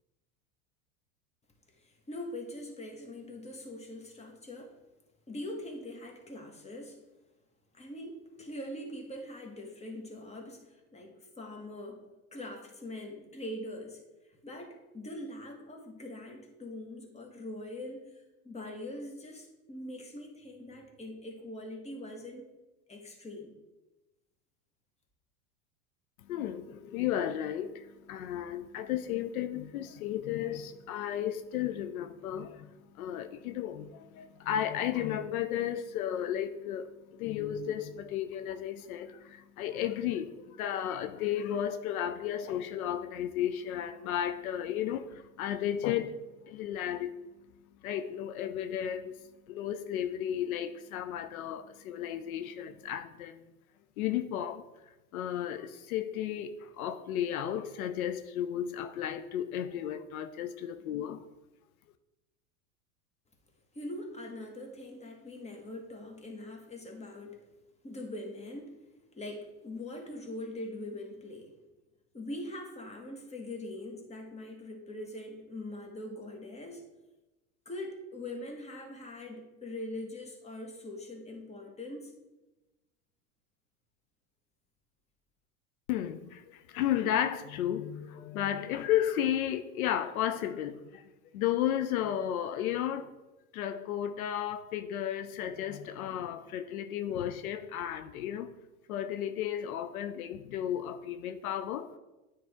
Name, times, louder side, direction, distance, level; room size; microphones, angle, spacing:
voice 1, 1.7-4.7 5.3-7.0 7.7-12.0 12.3-14.0 14.4-22.5 22.9-23.6 63.7-67.4 67.8-68.8 69.1-71.5 72.1-76.8 77.6-82.1, left 1 dB, 15° left, 1.3 m, -42 dB
voice 2, 26.2-47.2 47.7-53.4 54.0-54.7 55.1-61.2 85.9-93.1 93.5-98.5 98.9-102.0, left 10 dB, 85° left, 0.5 m, -34 dB
9.3 x 3.4 x 3.5 m
hypercardioid pair, 90°, 42 cm